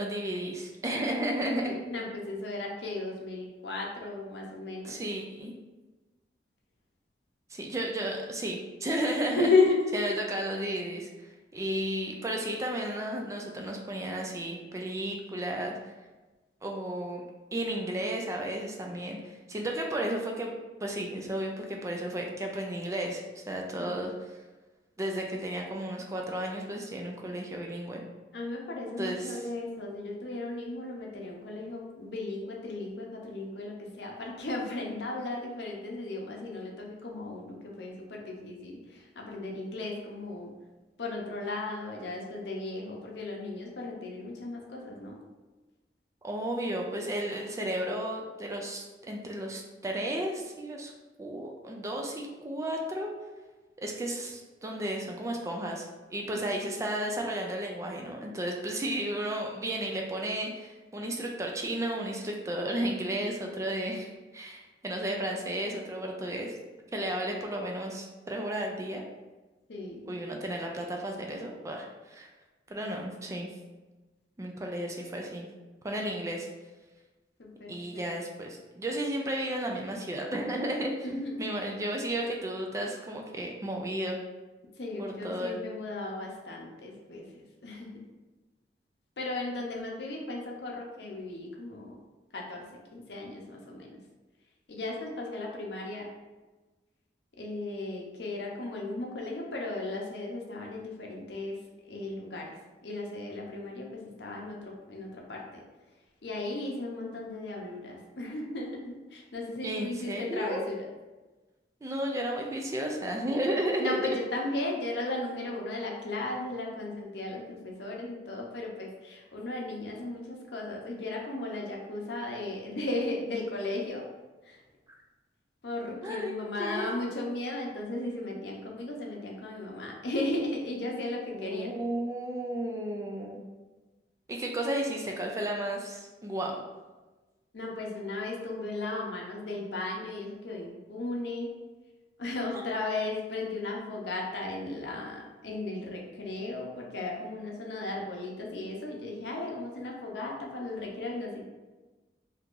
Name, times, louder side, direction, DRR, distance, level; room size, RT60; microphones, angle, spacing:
voice 1, 0.0-1.7 4.8-5.5 7.5-9.5 9.9-11.1 11.5-15.8 16.6-17.2 17.5-20.6 20.8-24.4 25.0-28.0 29.0-29.5 46.2-50.9 51.2-53.1 53.8-66.6 66.9-69.0 70.1-72.3 72.7-73.5 74.4-75.5 75.8-76.5 77.7-81.1 81.4-84.2 85.0-85.6 109.6-110.6 111.8-114.0 126.0-126.9 131.3-133.4 134.3-136.6 142.5-142.7, right 1 dB, 15° right, 1 dB, 0.3 m, -33 dB
voice 2, 1.6-5.0 9.4-10.1 23.8-23.9 28.3-40.5 41.0-45.2 56.3-56.4 69.7-70.2 77.4-78.1 81.0-81.5 84.8-87.2 87.6-88.0 89.2-91.9 92.3-92.6 92.9-93.9 94.7-96.1 97.4-101.6 101.9-102.5 102.8-105.6 106.2-110.8 113.8-124.1 124.5-124.6 125.6-131.7 137.5-141.5 142.2-151.4, left 2 dB, 70° left, -1 dB, 0.7 m, -35 dB
2.8 x 2.5 x 3.6 m, 1.2 s
head